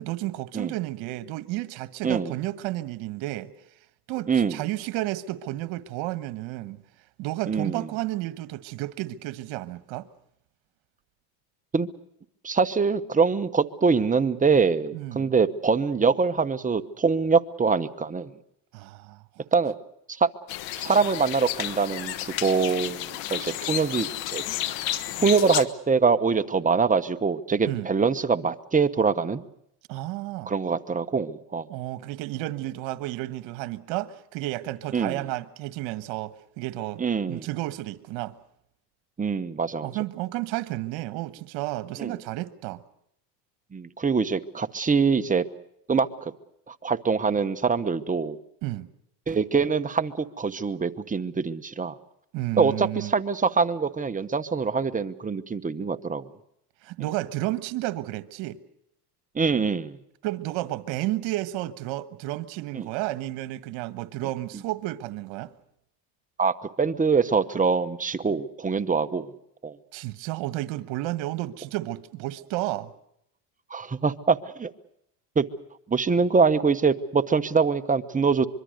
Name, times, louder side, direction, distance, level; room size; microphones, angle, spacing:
voice 1, 0.0-3.5 4.1-6.8 7.2-10.1 14.9-15.3 18.7-19.4 27.7-27.9 29.9-30.5 31.5-38.4 39.8-42.8 48.6-48.9 52.3-53.2 56.8-58.6 60.2-65.5 69.9-72.9, right 16 dB, 70° right, 1.5 m, -32 dB
voice 2, 2.0-2.3 4.3-4.6 7.5-7.9 11.7-11.9 12.4-18.3 19.5-19.8 20.2-20.3 20.8-24.4 25.2-29.4 30.5-31.7 34.9-35.2 37.0-37.5 39.2-39.9 42.0-42.2 43.7-45.4 45.9-46.3 46.7-48.4 49.3-52.0 52.6-56.3 59.3-60.0 62.7-62.9 66.4-69.3 69.6-69.8 73.7-74.7 75.4-75.5 75.9-78.5, right 5 dB, 15° right, 1.1 m, -24 dB
sound 1, 20.5-25.6, left 13 dB, 70° left, 1.5 m, -31 dB
25.0 x 23.0 x 6.6 m
supercardioid pair, 100°, 47 cm